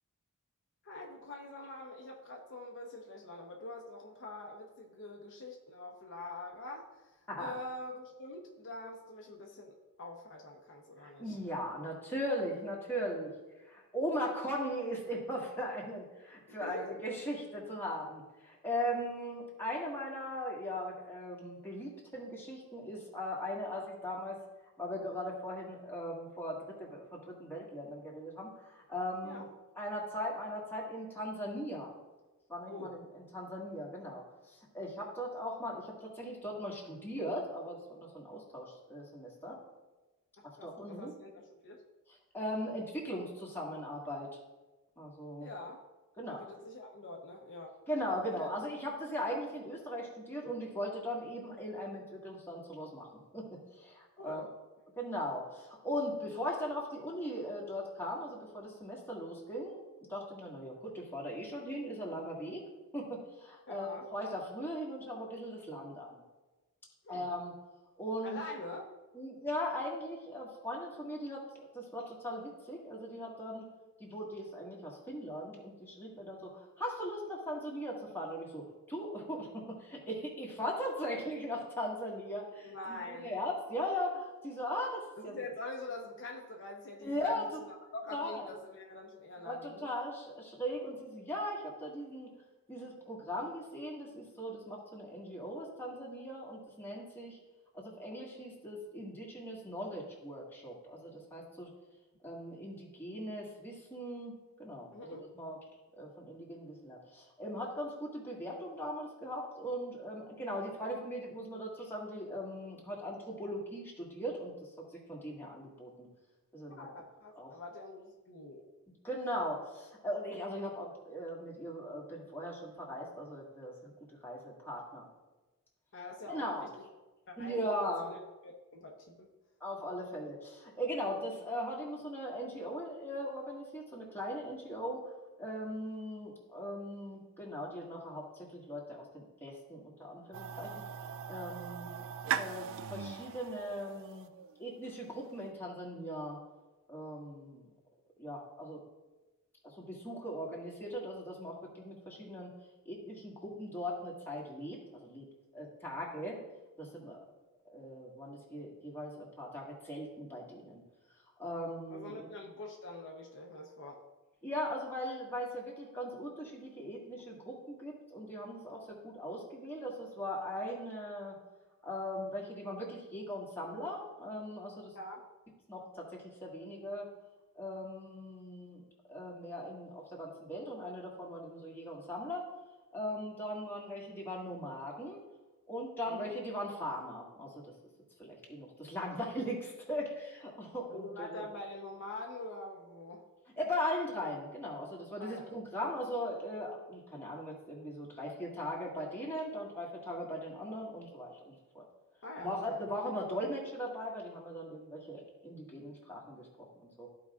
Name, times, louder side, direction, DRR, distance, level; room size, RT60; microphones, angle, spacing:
voice 1, 0.8-6.9 7.4-11.4 16.6-17.0 29.2-29.5 32.7-32.9 40.4-41.8 45.4-45.8 46.3-47.8 48.4-48.5 54.2-54.5 63.7-64.0 67.0-67.3 68.2-68.9 82.6-83.3 85.2-89.9 104.9-105.3 116.7-118.6 125.9-126.9 127.3-129.3 161.9-164.0 174.9-175.2 186.0-186.3 190.9-193.3 195.2-195.4 202.2-202.8, left 2 dB, 55° left, 1 dB, 0.8 m, -45 dB
voice 2, 11.0-13.3 13.7-24.4 24.8-29.5 29.7-31.9 32.5-39.6 40.6-41.1 42.3-44.3 45.0-45.5 46.2-46.4 47.9-53.1 53.3-54.5 55.0-59.8 60.1-62.6 62.9-66.2 67.1-67.5 68.0-68.4 69.1-73.7 74.0-85.4 87.0-87.4 88.1-88.5 89.4-92.3 92.7-97.4 97.7-101.7 102.2-104.3 104.6-105.6 106.0-114.5 115.1-116.1 116.5-116.8 117.4-117.5 119.0-123.8 124.2-125.0 126.3-126.7 127.4-128.1 129.6-135.0 135.4-140.7 141.3-141.9 142.3-144.3 144.6-146.4 146.9-147.6 148.2-148.8 149.6-152.5 152.8-155.3 155.5-156.4 156.8-157.2 157.6-160.8 161.4-162.3 164.4-171.4 171.8-174.9 175.7-177.1 177.5-178.8 179.1-182.4 182.9-185.2 185.7-187.7 188.2-191.4 193.6-201.8 202.4-206.7 207.0-207.1, equal, 10° left, -4 dB, 1.6 m, -39 dB
sound 1, 140.3-145.3, right 8 dB, 65° right, 0.4 m, -40 dB
14.0 x 4.8 x 2.4 m, 1.1 s
head